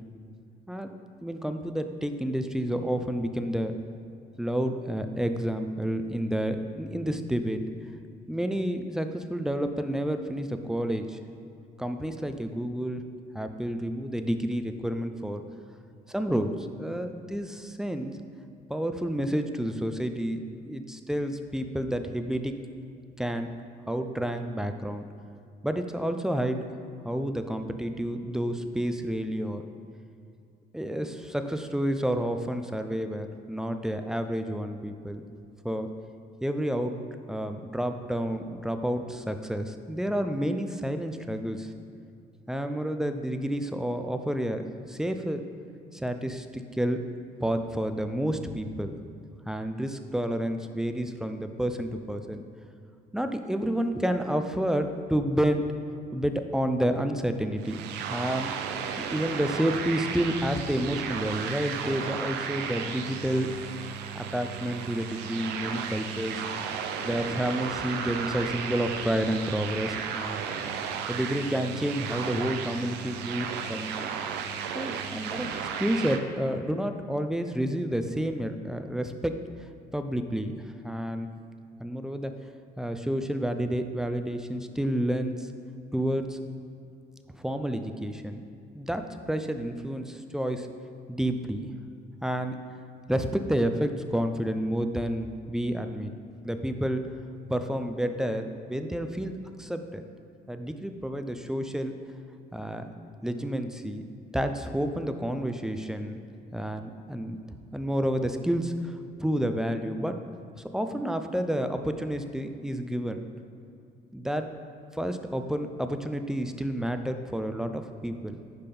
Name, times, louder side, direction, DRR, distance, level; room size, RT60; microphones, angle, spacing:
voice 1, 1.2-3.7 4.4-7.6 8.3-11.2 11.8-13.0 13.3-15.4 16.1-18.1 18.7-22.5 23.2-23.5 23.9-25.0 25.6-26.6 27.0-29.6 30.7-35.2 35.6-35.9 36.4-37.0 37.3-41.7 42.5-45.4 45.9-47.0 47.4-48.9 49.5-52.4 53.1-55.6 56.1-58.5 59.1-63.5 64.1-66.4 67.0-70.5 71.1-74.1 74.7-75.5 75.8-79.3 79.9-81.3 81.8-82.3 82.8-85.5 85.9-86.4 87.4-88.4 88.7-90.7 91.1-91.7 92.2-92.6 93.1-96.2 96.4-97.0 97.5-100.0 100.5-101.9 102.5-102.9 103.2-104.0 104.3-106.2 106.5-110.2 110.5-113.2 114.1-114.5 114.9-118.4, equal, 5° right, 7 dB, 0.4 m, -30 dB
sound 1, 57.6-76.2, right 7 dB, 85° right, 0.6 m, -34 dB
10.0 x 3.5 x 5.3 m, 2.5 s
cardioid pair, 110°, 17 cm